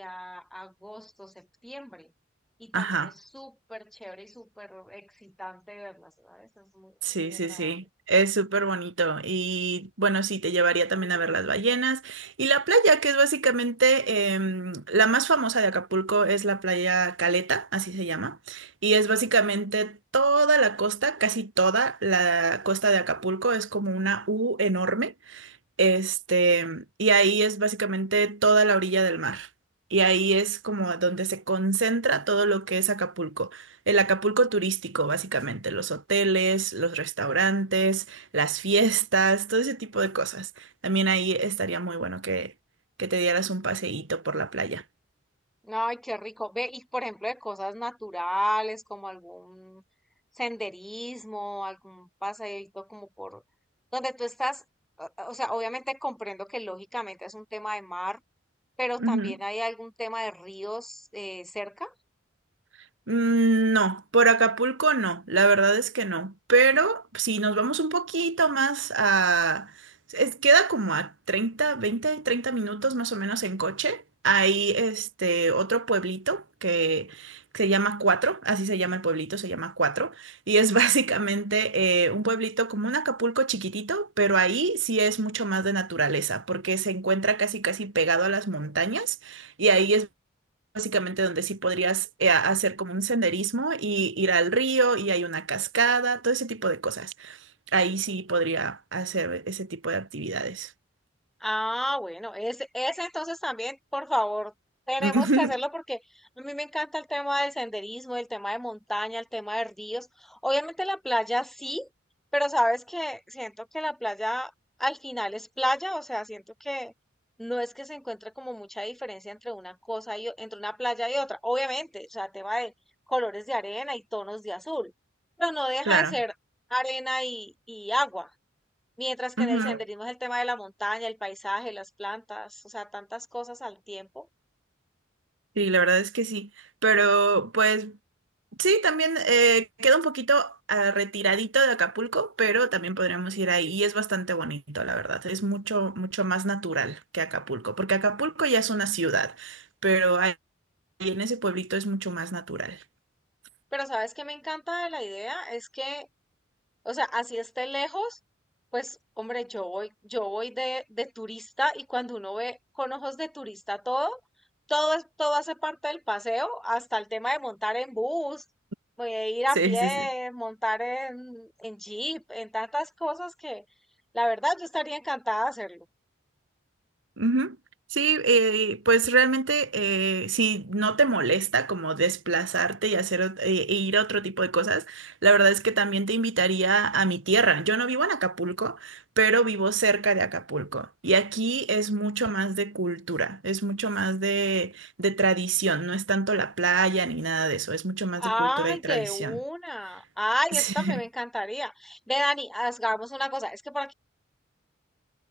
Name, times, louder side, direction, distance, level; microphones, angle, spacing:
voice 1, 0.0-2.1 2.6-7.8 45.6-49.8 50.3-53.4 53.9-54.6 55.0-58.2 58.8-61.9 101.4-104.5 104.9-111.9 112.3-114.5 114.8-116.9 117.4-122.7 123.1-124.9 125.4-126.3 126.7-128.3 129.0-134.3 153.7-156.1 156.8-158.2 158.7-164.2 164.7-168.4 169.0-173.6 174.1-175.8 198.2-203.9, equal, ahead, 2.9 m, -31 dB
voice 2, 2.7-3.1 7.0-25.5 25.8-29.5 29.9-42.5 43.0-44.8 59.0-59.3 63.1-69.7 70.1-90.1 90.8-97.4 97.7-100.7 105.0-105.5 125.9-126.1 129.4-129.8 135.6-136.5 136.8-137.9 138.6-150.3 151.0-152.8 169.6-169.9 177.2-177.6 177.9-199.4 200.6-201.0, right 4 dB, 85° right, 1.8 m, -24 dB
head